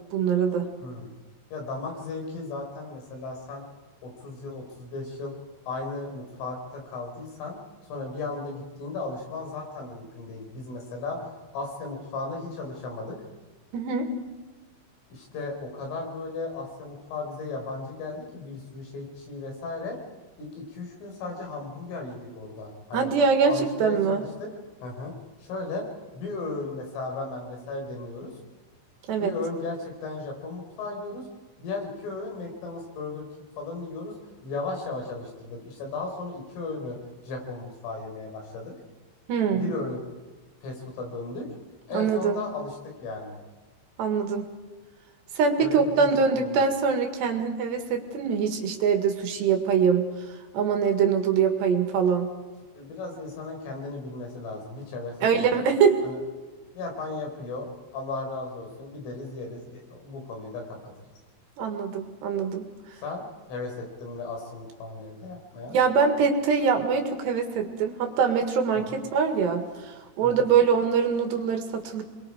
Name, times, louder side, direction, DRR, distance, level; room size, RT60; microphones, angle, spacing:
voice 1, 0.1-0.7 13.7-14.1 22.9-23.5 23.8-24.3 29.1-29.3 39.3-39.7 41.9-42.4 44.0-44.5 45.4-50.0 50.5-52.3 55.2-56.0 61.6-62.7 65.7-72.0, right 6 dB, 65° right, 4 dB, 3.8 m, -23 dB
voice 2, 1.5-3.6 4.0-5.3 5.7-7.6 7.9-13.2 15.1-20.0 20.4-23.1 23.5-24.5 24.8-25.1 25.4-25.9 26.1-28.3 29.2-31.3 31.6-33.3 33.6-34.2 34.4-37.0 37.2-38.7 39.5-40.0 40.6-41.5 41.9-43.4 45.6-46.1 46.3-46.5 52.7-55.6 56.0-56.2 56.7-57.7 57.9-60.8 63.0-63.2 63.5-65.8 68.9-69.0 70.2-70.5, left 3 dB, 80° left, 2 dB, 7.5 m, -35 dB
28.5 x 22.5 x 5.0 m, 1.3 s
omnidirectional pair, 5.6 m